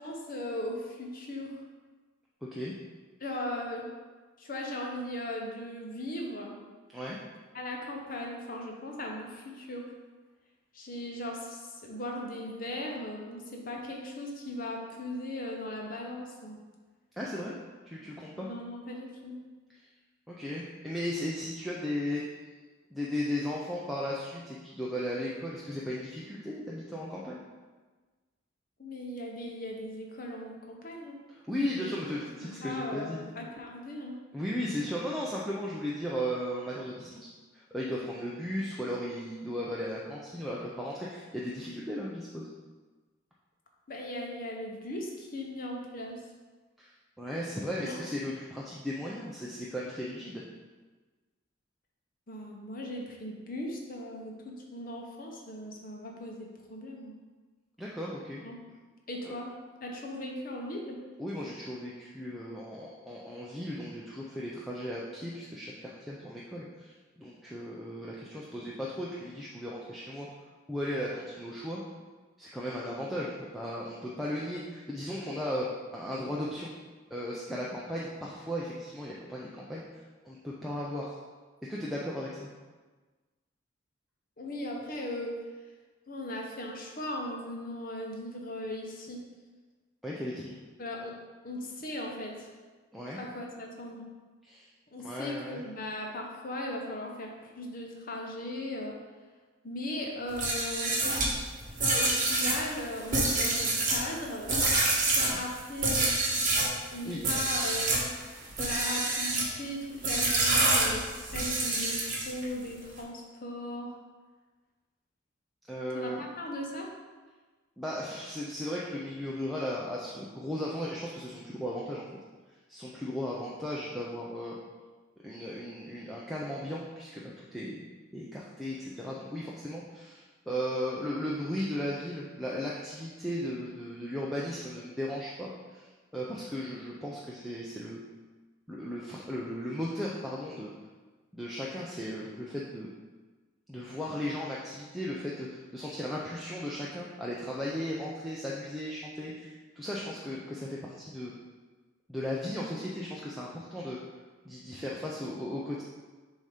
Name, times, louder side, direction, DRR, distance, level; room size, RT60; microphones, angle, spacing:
voice 1, 0.0-1.5 3.2-3.9 4.4-6.6 7.5-9.8 10.7-16.6 18.4-19.4 28.8-31.2 31.7-32.1 32.4-34.2 43.9-46.2 47.8-48.0 52.3-57.2 58.4-58.5 59.1-59.5 59.8-61.0 84.4-85.3 86.1-89.2 90.8-91.1 91.4-92.5 93.2-94.0 94.9-99.0 99.6-101.0 101.8-104.6 105.2-106.2 106.9-107.9 108.6-113.9 115.9-116.9, left 1 dB, 45° left, 0 dB, 0.9 m, -38 dB
voice 2, 2.4-2.7 6.9-7.2 17.1-17.6 17.8-18.5 19.7-19.9 20.3-22.2 22.9-27.4 31.3-33.2 34.3-37.3 37.5-42.5 46.8-50.4 57.8-58.4 59.2-59.3 61.2-70.3 70.7-71.8 72.4-76.7 77.1-81.2 81.6-82.5 90.0-90.6 92.9-93.2 94.4-94.7 95.0-95.7 105.2-105.4 106.7-107.2 115.7-116.2 117.8-122.1 122.7-124.6 125.2-127.8 128.1-138.0 138.7-140.7 141.3-142.9 143.7-151.3 152.1-154.0 154.4-155.8, equal, ahead, -6 dB, 0.5 m, -36 dB
sound 1, 100.3-106.8 107.2-108.1 108.5-109.5 110.0-112.4, right 2 dB, 40° right, 1.1 m, -27 dB
6.9 x 2.8 x 4.9 m, 1.3 s
head